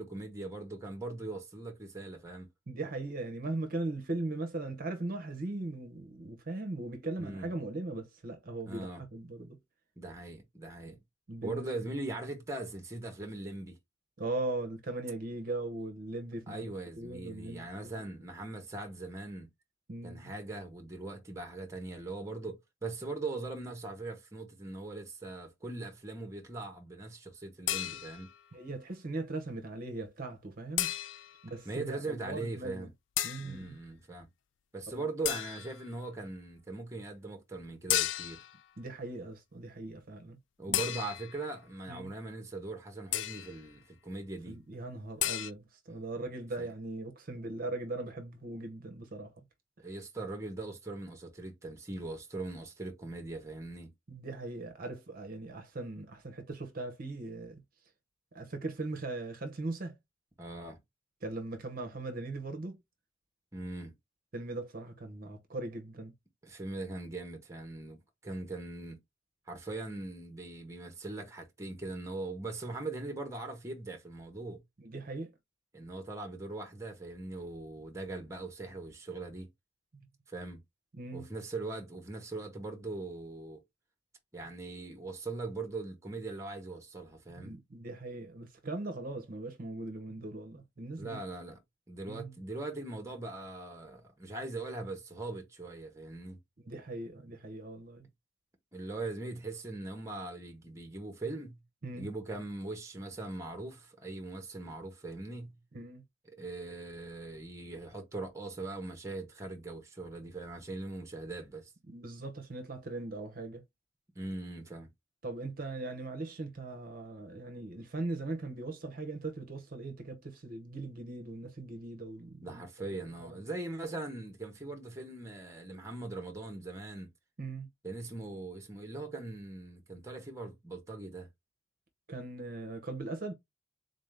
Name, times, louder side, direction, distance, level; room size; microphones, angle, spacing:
voice 1, 0.0-2.5 7.2-7.5 8.7-9.0 10.0-11.0 11.4-13.8 16.5-19.5 20.0-28.3 31.7-32.9 33.4-34.3 34.7-38.4 40.6-44.6 45.9-46.0 46.6-46.7 49.8-53.9 60.4-60.8 63.5-63.9 66.4-69.0 69.5-74.6 75.7-79.5 80.3-80.6 81.1-83.6 84.3-87.5 91.0-91.6 91.9-96.4 98.7-101.6 102.0-105.6 106.3-111.7 114.1-114.9 122.4-127.1 127.8-131.3, right 2 dB, 15° right, 0.8 m, -41 dB
voice 2, 2.7-9.6 11.3-11.8 14.2-16.7 17.0-18.1 19.9-20.3 28.5-30.9 31.4-32.9 33.2-33.8 34.9-35.1 38.8-40.4 41.9-42.1 44.5-49.4 54.1-57.6 58.3-60.0 61.2-62.8 64.3-66.1 74.8-75.3 80.9-81.3 87.4-91.2 92.0-92.3 96.6-98.1 101.8-102.1 105.7-106.0 111.9-113.6 115.2-122.6 123.2-123.4 127.4-127.7 132.1-133.3, right 2 dB, 45° right, 0.6 m, -39 dB
sound 1, 27.7-28.4 30.8-31.4 33.2-33.5 35.2-35.8 37.9-38.5 40.7-41.4 43.1-43.6 45.2-45.5, left 13 dB, 65° left, 0.3 m, -33 dB
3.8 x 2.6 x 3.3 m
head